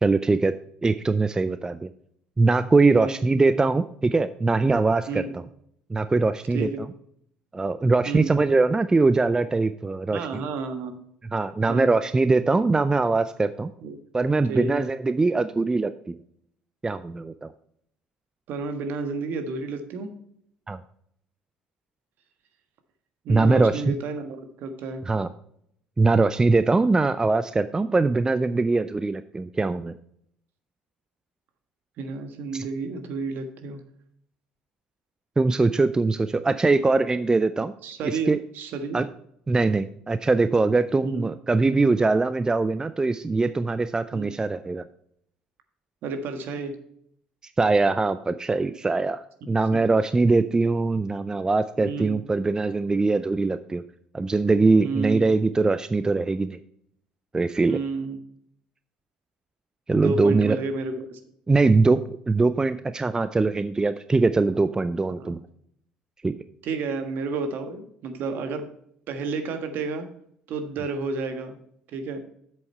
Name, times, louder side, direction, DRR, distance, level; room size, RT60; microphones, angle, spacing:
voice 1, 0.0-0.5 0.8-1.9 2.4-5.4 5.9-6.7 7.5-10.3 11.3-13.7 14.1-16.2 16.8-17.5 20.7-20.8 23.3-24.0 25.1-25.3 26.0-29.9 32.5-32.7 35.4-37.7 38.0-38.4 38.9-39.1 39.5-44.8 47.6-53.8 54.1-56.6 57.3-57.8 59.9-60.6 61.5-65.4 66.2-66.3, right 3 dB, 20° right, 12 dB, 0.5 m, -22 dB
voice 2, 6.5-6.8 8.0-8.3 10.1-11.0 11.7-11.9 13.8-14.0 14.5-14.9 18.5-20.1 23.2-25.0 32.0-33.8 37.8-39.0 41.0-41.2 44.1-44.3 46.0-46.8 49.7-49.8 51.8-52.2 54.8-55.3 57.7-58.2 59.9-61.2 65.2-65.3 66.6-68.7 69.1-70.1 70.5-71.5 71.9-72.2, right 4 dB, 60° right, 7 dB, 1.4 m, -31 dB
7.8 x 7.2 x 4.4 m, 0.68 s
hypercardioid pair, 60°, 4 cm